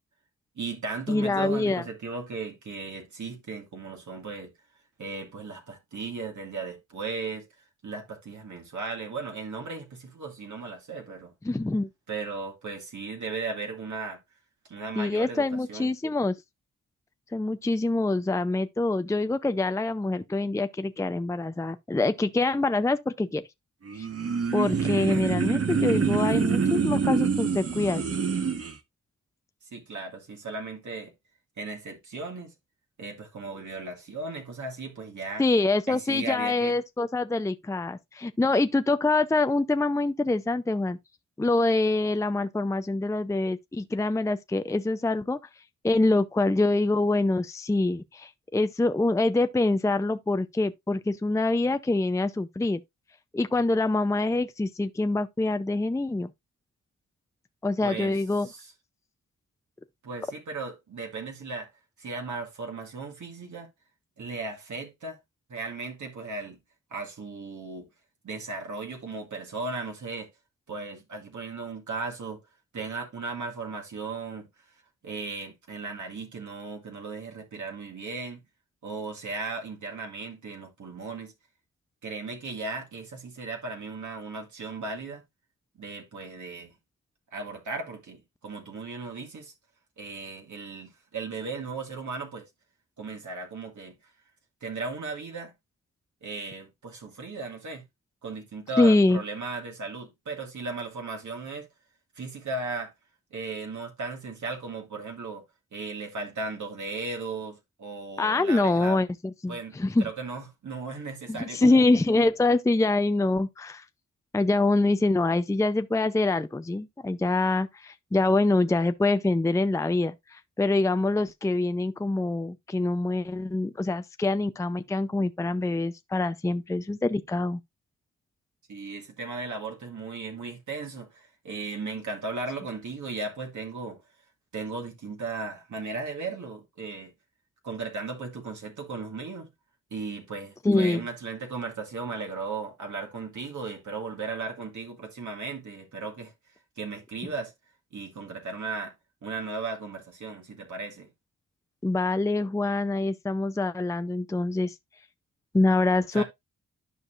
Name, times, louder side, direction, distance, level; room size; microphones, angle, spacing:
voice 1, 0.6-4.5 5.0-7.5 7.8-11.3 12.1-14.2 14.7-15.9 25.1-25.3 29.6-31.1 31.6-32.5 33.0-35.4 35.9-36.8 57.8-58.7 60.0-61.7 62.0-63.7 64.2-65.2 65.5-66.6 66.9-67.9 68.2-70.3 70.7-72.4 72.7-74.5 75.0-78.4 78.8-81.3 82.0-85.2 85.8-86.7 87.3-89.5 90.0-92.5 93.0-93.9 94.6-95.5 96.2-97.8 98.2-101.7 102.2-102.9 103.3-105.4 105.7-109.0 109.5-111.8 128.7-134.0 134.5-137.1 137.6-139.5 139.9-146.3 146.8-147.5 147.9-148.9 149.2-151.1 156.1-156.2, right 3 dB, 65° right, 2.0 m, -36 dB
voice 2, 1.1-1.8 11.4-11.9 15.0-16.3 17.3-23.4 24.0-24.1 24.5-28.0 35.4-41.0 41.4-45.4 45.8-52.8 53.3-56.3 57.6-58.5 98.8-99.2 108.2-110.1 111.3-113.8 114.3-127.6 140.6-141.0 151.8-154.7 155.5-156.2, left 2 dB, 10° left, 0.5 m, -25 dB
sound 1, 23.8-28.7, right 6 dB, 50° right, 1.1 m, -26 dB
12.5 x 4.7 x 2.5 m
cardioid pair, 55°, 31 cm